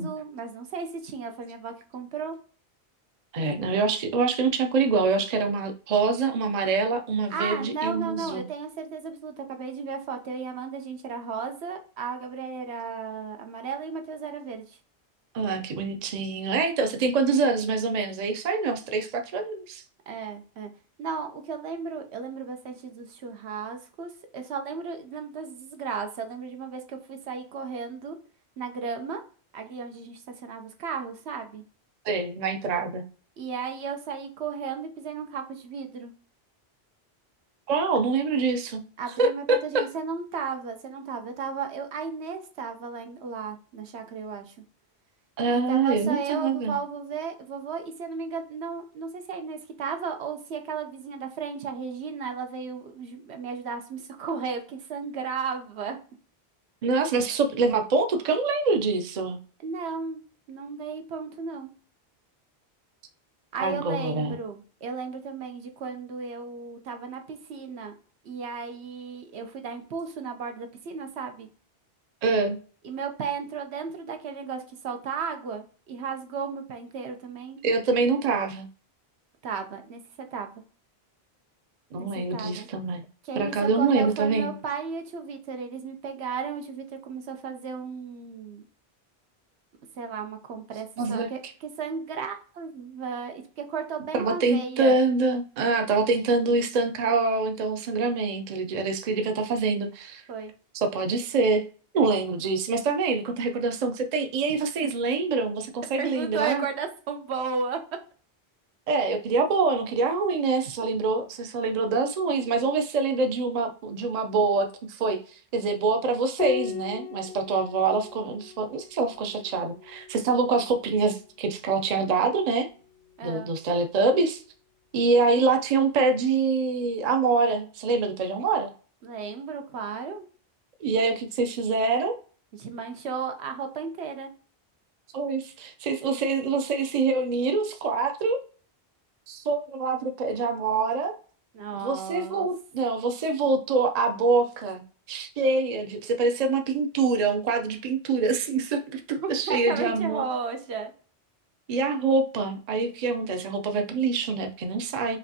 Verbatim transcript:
mas não sei se tinha, foi minha avó que comprou. É, não, eu acho que, eu acho que não tinha cor igual, eu acho que era uma rosa, uma amarela, uma Ah, verde e não, uma não, não, eu azul. tenho certeza absoluta, acabei de ver a foto. Eu e a Amanda, a gente era rosa, a Gabriela era amarela e o Matheus era verde. Ah, que bonitinho. É, então, você tem quantos anos, mais ou menos? É isso aí, né? Uns três, quatro anos. É, é. Não, o que eu lembro, eu lembro bastante dos churrascos. Eu só lembro, lembro das desgraças. Eu lembro de uma vez que eu fui sair correndo na grama, ali onde a gente estacionava os carros, sabe? Sei, na entrada. E aí eu saí correndo e pisei num caco de vidro. Uau, não lembro disso. A prima protegendo, você não tava, você não tava. Eu tava, eu, a Inês tava lá, em- lá na chácara, eu acho. E Ah, tava eu só não eu, a tava. vovó, o vovê, vovô, e se eu não me engano, não, não sei se é a Inês que tava, ou se aquela vizinha da frente, a Regina, ela veio ju- me ajudar a me socorrer, porque sangrava. Nossa, mas precisou levar ponto? Porque eu não lembro disso. Não, não dei ponto, não. Aí eu Agora. lembro, eu lembro também de quando eu tava na piscina, e aí eu fui dar impulso na borda da piscina, sabe? Ah, E meu pé entrou dentro daquele negócio que solta água e rasgou meu pé inteiro também. eu também não tava. Tava, nesse você tava. Não Nesse lembro disso tava. também. Quem Por me acaso eu não socorreu lembro, tá foi meu vendo? pai e o tio Vitor. Eles me pegaram, o tio Vitor começou a fazer um, sei lá, uma compressa só, Nossa, que, que sangrava, e porque cortou bem tava na veia. tentando. Ah, tava tentando estancar o, então, o sangramento. Ele- Era isso que ele devia estar fazendo. Foi. Só pode ser. Não lembro disso, mas tá vendo quanta recordação que você tem? E aí vocês lembram? Você Você consegue perguntou a lembrar? recordação boa. É, eu queria boa, eu não queria ruim, né? Você só lembrou, você só lembrou das ruins, mas vamos ver se você lembra de uma, de uma boa que foi, quer dizer, boa pra vocês, né? Mas pra tua avó, ela ficou, ficou- não sei se ela ficou chateada. Vocês estavam com as roupinhas que, eles- que ela tinha dado, né? Do- Ah, dos Teletubbies, e aí lá tinha um pé de amora. Você lembra do pé de amora? lembro, claro. E aí o que que vocês fizeram? A gente manchou a roupa inteira. Vocês, vocês, vocês vocês se reuniram, os quatro, foram lá pro pé de amora. Você voltou, Nossa. não, você voltou a boca cheia de, você parecia uma pintura, um quadro de pintura assim, sabe? Toda cheia de Completamente amor. roxa. E a roupa, aí o que acontece? A roupa vai pro lixo, né? Porque não sai.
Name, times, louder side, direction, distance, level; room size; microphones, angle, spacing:
voice 1, 0.0-2.3 7.3-14.8 20.1-20.7 21.0-28.2 28.6-29.2 29.5-31.6 33.4-36.1 39.0-44.5 45.5-56.0 59.6-60.2 60.5-61.7 63.5-67.9 68.2-71.5 72.8-77.6 79.4-80.5 82.0-82.7 83.2-88.6 89.9-95.0 100.3-100.5 106.0-107.8 123.2-123.5 129.0-130.2 132.5-134.3 141.5-142.5 149.2-150.9, right 5 dB, 80° right, 1.0 m, -34 dB
voice 2, 3.3-8.5 15.3-19.8 32.0-33.1 37.7-38.8 39.2-39.9 45.4-46.8 56.8-59.4 63.5-64.4 72.2-72.6 77.6-78.7 81.9-83.0 83.4-84.5 91.0-91.3 94.1-100.2 100.7-101.6 101.9-106.6 108.9-122.7 123.2-124.4 124.9-128.7 130.8-132.2 135.1-138.4 139.3-141.2 141.7-144.8 145.1-150.3 151.7-155.2, right 4 dB, 50° right, 0.6 m, -25 dB
Piano, 116.4-121.2 122.9-123.7, left 10 dB, 80° left, 0.9 m, -39 dB
5.1 x 2.4 x 2.7 m
omnidirectional pair, 1.1 m